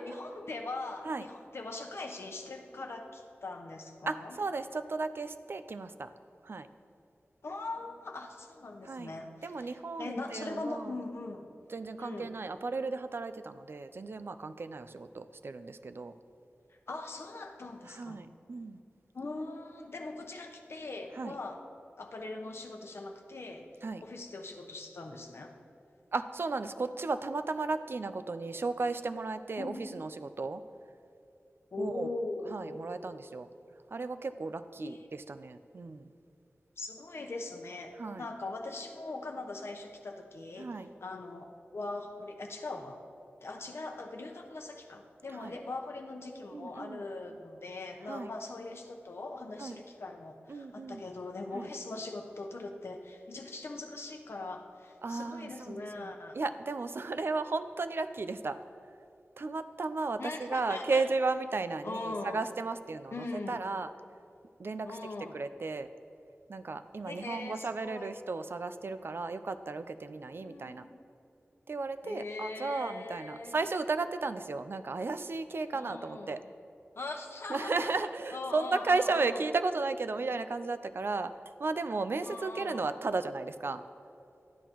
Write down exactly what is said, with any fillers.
日本では、はい、日本では社会人してから来たんですか？あ、そうです。ちょっとだけしてきました。はい。ああ、そうなんですね。はい、でも日本っていうのは全然関係ない、うん、アパレルで働いてたので全然まあ関係ないお仕事してるんですけど。あ、そうだったんですか。はい。うん、でもこちら来ては、はい、アパレルのお仕事じゃなくて、はい、オフィスでお仕事してたんですね。あ、そうなんです。こっちはたまたまラッキーなことに紹介してもらえて、うん、オフィスのお仕事を、はい、もらえたんですよ。あれは結構ラッキーでしたね。うん、すごいですね。はい、なんか私もカナダ最初来た時、はい、あのワーホリあ違うわ。あ、違う、あ、留学が先か。でも、はい、ワーホリの時期もあるので、はい、まあそういう人とお話しする機会もあったけど、はい、でもオフィスの仕事を取るってめちゃくちゃ難しいからすごいですね。いや、でもそれは本当にラッキーでした。たまたま私が掲示板みたいなのに探してますっていうのを載せたら連絡してきてくれて、なんか今日本語喋れる人を探してるからよかったら受けてみないみたいなって言われて、えー、あ、じゃあみたいな。最初疑ってたんですよ。なんか怪しい系かなと思ってそんな会社名聞いたことないけどみたいな感じだったから、まあでも面接受けるのはタダじゃないですか。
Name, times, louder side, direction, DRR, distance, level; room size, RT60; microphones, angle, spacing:
voice 1, 0.0-4.4 7.4-11.5 12.0-12.3 16.9-18.2 19.1-21.6 22.0-23.7 24.0-25.5 29.6-29.9 31.7-32.5 34.8-35.0 36.8-40.7 41.0-43.0 43.4-56.4 60.2-61.0 61.8-62.4 63.1-63.6 64.8-65.4 67.1-68.1 70.4-70.9 72.0-73.5 75.7-76.4 76.9-79.4 82.2-82.8, left 2 dB, 75° left, 3 dB, 0.9 m, -41 dB
voice 2, 4.0-6.1 6.4-6.7 8.8-9.1 9.4-11.0 11.7-16.1 17.9-18.8 21.2-21.4 23.8-24.0 26.1-30.6 31.8-32.1 32.5-33.5 33.9-36.1 38.0-38.3 40.6-40.9 45.4-45.5 46.5-47.0 47.3-47.4 48.1-48.3 49.6-49.8 50.5-51.0 51.5-51.7 55.0-58.6 59.4-63.1 63.5-63.9 64.6-65.0 65.3-65.9 66.5-70.9 71.7-76.4 77.5-83.8, right 3 dB, 60° right, 11 dB, 0.4 m, -34 dB
13.0 x 10.0 x 3.0 m, 2.7 s
wide cardioid pair, 70°, 4 cm